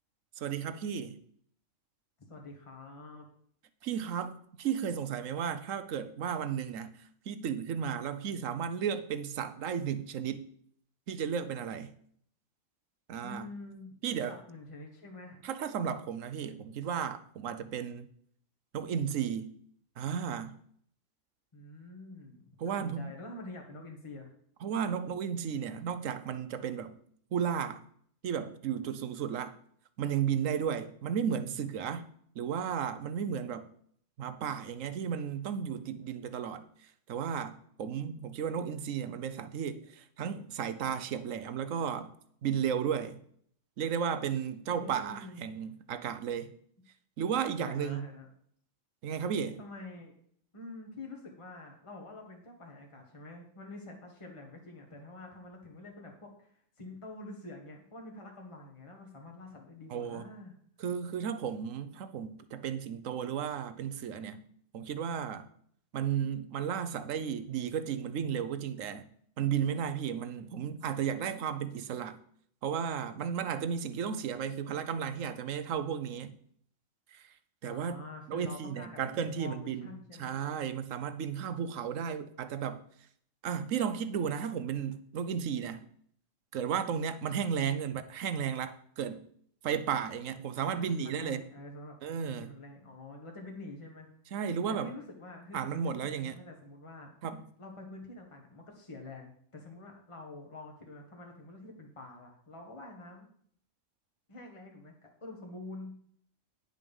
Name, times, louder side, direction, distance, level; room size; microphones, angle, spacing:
voice 1, 0.4-1.2 3.8-6.9 7.3-10.5 11.1-11.9 13.1-13.5 14.0-14.4 15.4-18.1 18.7-19.5 20.0-20.6 22.6-23.1 24.6-26.9 27.3-27.8 28.2-29.5 30.0-32.0 32.4-33.7 34.2-36.6 37.1-42.1 42.4-43.2 43.8-46.5 47.2-48.0 49.0-49.6 59.9-60.3 60.8-64.4 64.7-65.4 65.9-69.0 69.4-72.2 72.6-76.3 77.1-77.2 77.6-78.0 78.3-79.9 80.2-82.8 83.4-85.9 86.5-89.2 89.6-91.4 92.0-92.5 94.3-94.9 95.5-96.3 97.2-97.4, right 8 dB, 85° right, 1.2 m, -34 dB
voice 2, 2.3-3.3 13.2-15.5 21.5-22.4 22.6-24.3 41.1-41.2 44.7-45.6 47.5-48.3 49.6-50.1 50.5-60.5 77.6-80.4 90.6-92.0 92.2-94.1 94.7-97.1 97.6-103.3 104.3-105.9, left 2 dB, 25° left, 1.6 m, -47 dB
10.0 x 6.4 x 5.4 m
omnidirectional pair, 1.3 m